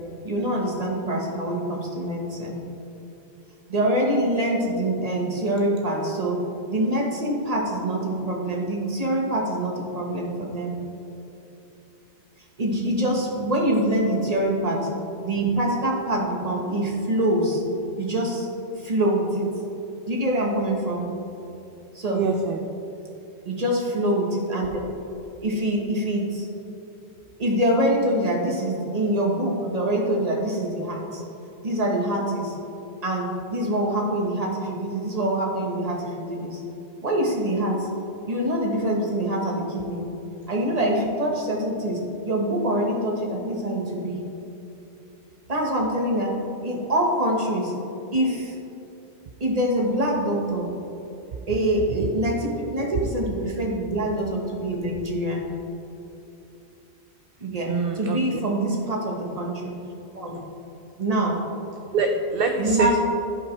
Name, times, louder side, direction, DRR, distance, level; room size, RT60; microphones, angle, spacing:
voice 1, 0.2-2.6 3.7-6.4 6.7-10.7 12.6-14.9 15.2-17.6 18.0-18.5 18.8-19.5 20.1-21.0 21.9-22.2 23.4-24.8 25.4-26.5 27.4-31.2 31.6-32.6 33.0-36.6 37.0-37.9 38.3-40.1 40.5-44.2 45.5-46.3 46.6-47.8 48.1-48.5 49.4-50.7 51.5-55.5 57.4-59.8 60.1-60.4 61.0-61.4 62.6-63.0, right 1 dB, 35° right, -1 dB, 1.5 m, -25 dB
voice 2, 22.1-22.7 57.6-58.2 61.9-63.0, right 4 dB, 65° right, 4 dB, 0.8 m, -24 dB
15.0 x 5.5 x 3.3 m, 2.9 s
omnidirectional pair, 1.1 m